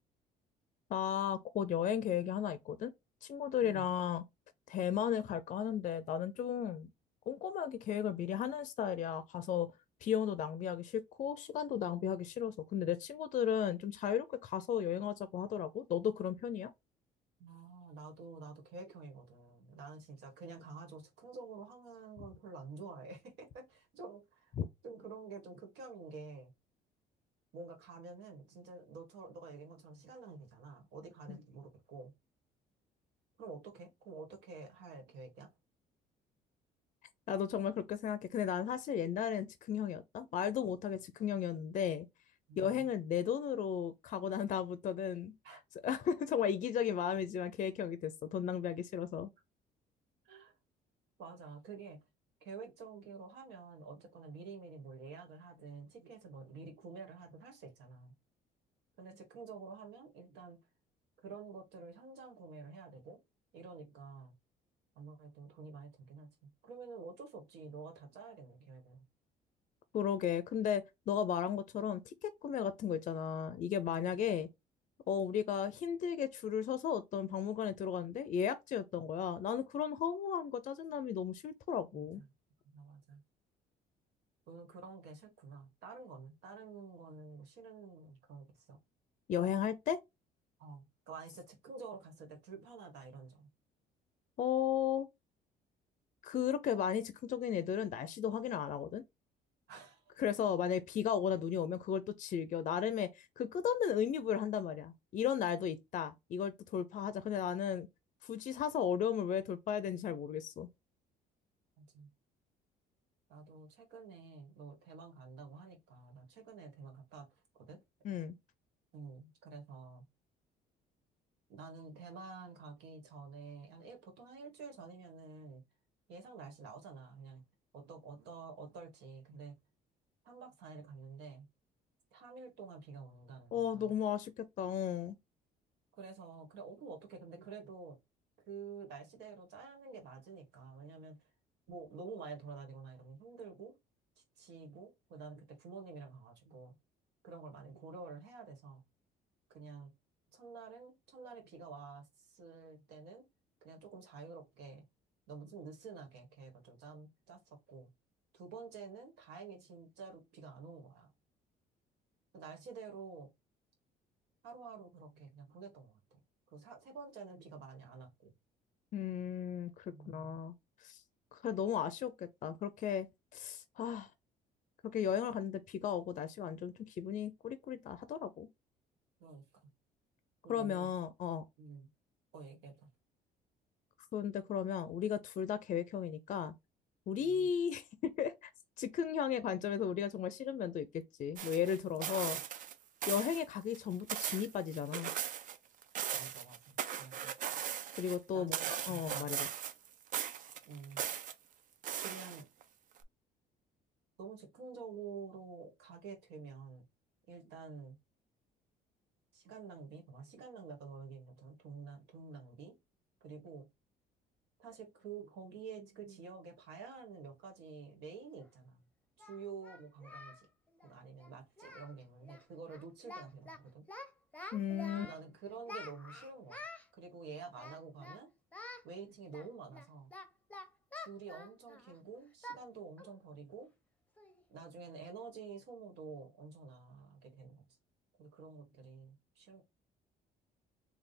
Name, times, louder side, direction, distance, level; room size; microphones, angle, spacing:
voice 1, 0.9-2.9 3.2-4.2 4.7-6.9 7.3-9.7 10.0-16.7 24.6-24.7 31.3-31.4 37.3-42.1 42.6-49.3 69.9-74.5 75.1-82.2 89.3-90.0 94.4-95.1 96.2-99.0 100.2-107.9 108.2-110.7 118.0-118.4 133.5-135.2 168.9-170.5 170.8-171.0 171.3-173.1 173.3-174.1 174.9-178.5 180.5-181.4 184.1-186.5 187.1-188.5 188.8-192.4 193.1-195.1 198.0-199.5 224.5-225.1, left 8 dB, 50° left, 0.5 m, -35 dB
voice 2, 17.4-24.5 24.8-26.5 27.5-32.1 33.4-35.5 42.5-42.9 45.4-45.6 50.2-50.5 51.2-52.0 52.4-58.1 59.0-60.6 61.2-63.2 63.5-64.3 64.9-69.0 74.0-74.2 81.9-82.3 82.7-83.2 84.5-88.8 90.6-93.5 99.7-100.2 111.8-112.1 113.3-117.3 117.6-117.8 118.9-120.1 121.5-125.6 126.1-127.4 127.7-129.6 130.2-131.5 132.1-133.9 136.0-138.0 138.5-141.2 141.7-143.8 144.4-146.7 147.2-148.8 149.5-149.9 150.3-153.2 153.6-154.8 155.3-157.9 158.3-161.1 162.3-163.3 164.4-166.2 166.5-168.3 169.9-170.4 179.2-179.4 180.4-180.9 181.6-181.9 182.3-182.9 187.2-187.5 192.3-192.4 196.1-197.3 198.3-199.3 200.6-201.0 202.0-202.5 204.2-206.9 207.3-208.0 209.3-212.7 213.2-213.7 214.6-218.8 219.2-220.5 220.8-223.8 224.9-226.6 226.9-228.3 228.8-230.1 230.9-233.7 234.5-237.6 238.2-239.6, right 5 dB, 85° right, 1.5 m, -49 dB
sound 1, 191.4-192.7 193.0-193.4 193.7-195.6 195.8-198.2 198.5-199.9 200.1-201.3 201.8-202.6 203.0-203.1, right 9 dB, 50° right, 0.5 m, -38 dB
Singing, 218.4-218.5 219.2-220.4 220.7-220.9 221.2-221.3 221.6-221.9 222.2-222.4 222.7-223.6 223.9-225.2 225.7-226.9 227.5-228.2 228.5-228.8 229.3-232.0 232.4-232.6 233.0-233.2 233.6-233.7 234.2-234.4, left 2 dB, 10° left, 0.7 m, -49 dB
3.4 x 2.3 x 4.0 m
cardioid pair, 110°, 17 cm